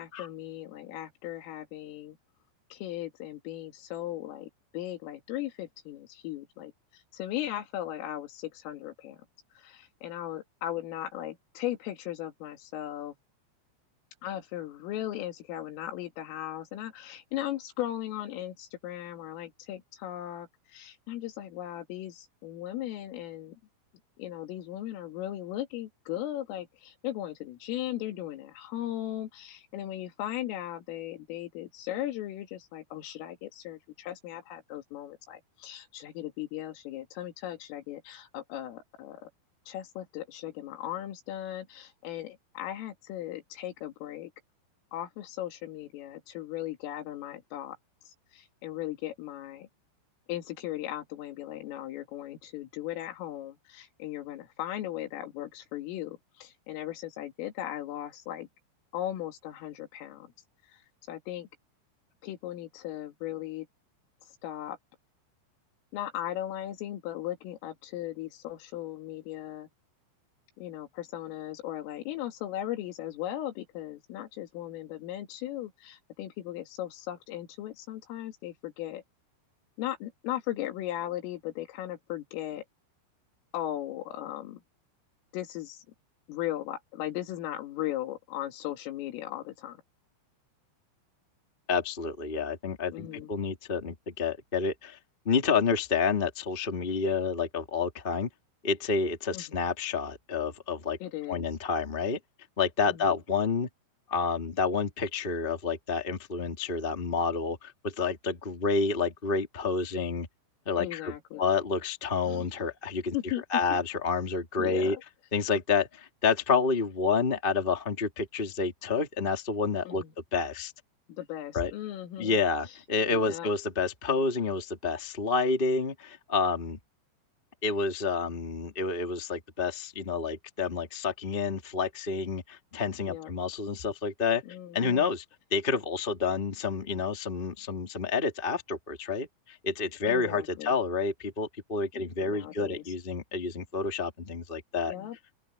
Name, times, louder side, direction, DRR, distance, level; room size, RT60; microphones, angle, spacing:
voice 1, 0.0-2.2 2.7-9.2 9.6-13.1 14.2-23.6 24.2-39.3 39.7-44.3 44.9-47.8 48.1-49.7 50.3-58.5 58.9-60.3 60.7-60.8 61.1-61.5 62.2-63.7 64.4-64.8 65.9-69.7 70.6-79.0 79.8-82.6 83.5-84.6 85.3-85.9 86.3-89.8 92.9-93.3 99.3-99.6 101.0-101.5 102.9-103.2 110.8-111.5 112.2-112.5 113.1-113.4 113.7-113.8 114.6-115.0 119.9-120.1 121.1-122.4 123.1-123.5 133.1-133.3 134.4-135.1 140.0-140.7 141.9-142.8 144.9-145.2, left 13 dB, 85° left, 4.9 m, -37 dB
voice 2, 91.7-95.0 95.2-98.3 98.6-101.0 101.3-102.2 102.6-103.7 104.1-110.3 110.6-114.9 115.3-120.0 120.3-120.7 121.5-121.7 122.2-126.8 127.6-134.4 134.7-135.2 135.5-144.9, left 4 dB, 30° left, 1.0 m, -29 dB
open air
omnidirectional pair, 5.7 m